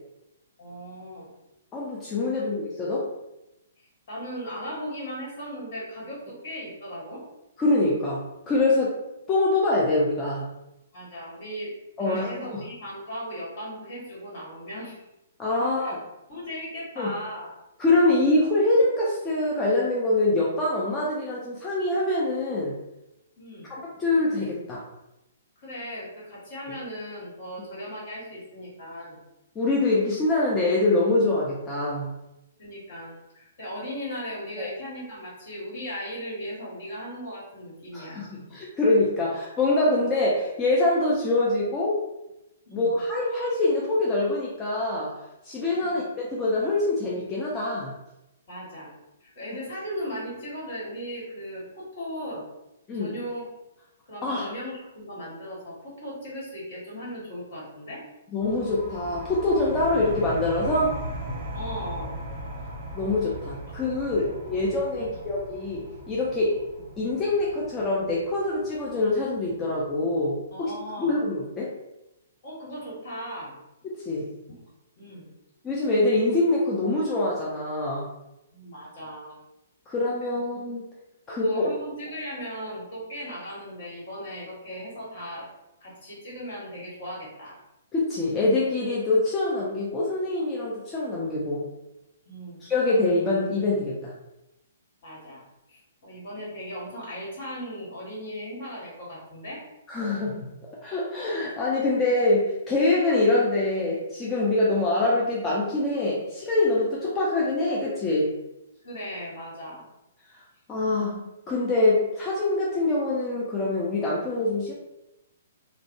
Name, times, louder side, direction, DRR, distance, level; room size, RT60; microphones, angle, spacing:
voice 1, 0.6-1.3 2.3-2.4 3.8-7.2 10.9-11.7 12.0-15.0 15.6-15.9 16.3-17.5 23.4-23.7 25.6-29.2 32.6-38.3 42.7-42.9 45.8-46.0 48.5-48.9 49.2-52.4 53.0-53.4 54.1-55.8 56.0-58.0 61.5-62.2 64.1-64.3 64.9-65.1 70.5-71.1 72.4-73.5 74.5-74.6 75.0-75.3 78.5-79.4 81.3-85.5 85.8-87.6 92.2-92.6 95.0-95.4 95.7-99.6 108.8-109.8, equal, 55° left, -6 dB, 1.4 m, -37 dB
voice 2, 1.7-3.1 7.6-9.0 9.3-10.5 12.0-12.6 15.4-16.0 17.0-17.1 17.8-22.7 23.7-24.8 29.6-32.1 34.6-34.7 37.9-42.0 42.7-47.9 52.9-53.1 54.2-54.5 58.3-61.0 62.9-66.6 67.0-70.7 71.0-71.7 73.8-74.3 75.6-78.1 79.9-80.9 81.3-81.6 87.9-91.7 92.7-94.1 99.9-100.5 100.8-108.3 110.7-114.7, left 2 dB, 20° left, -5 dB, 0.4 m, -24 dB
sound 1, 58.4-69.8, right 1 dB, 35° right, 0.6 m, -38 dB
2.5 x 2.0 x 2.5 m, 0.93 s
hypercardioid pair, 135°, 0 cm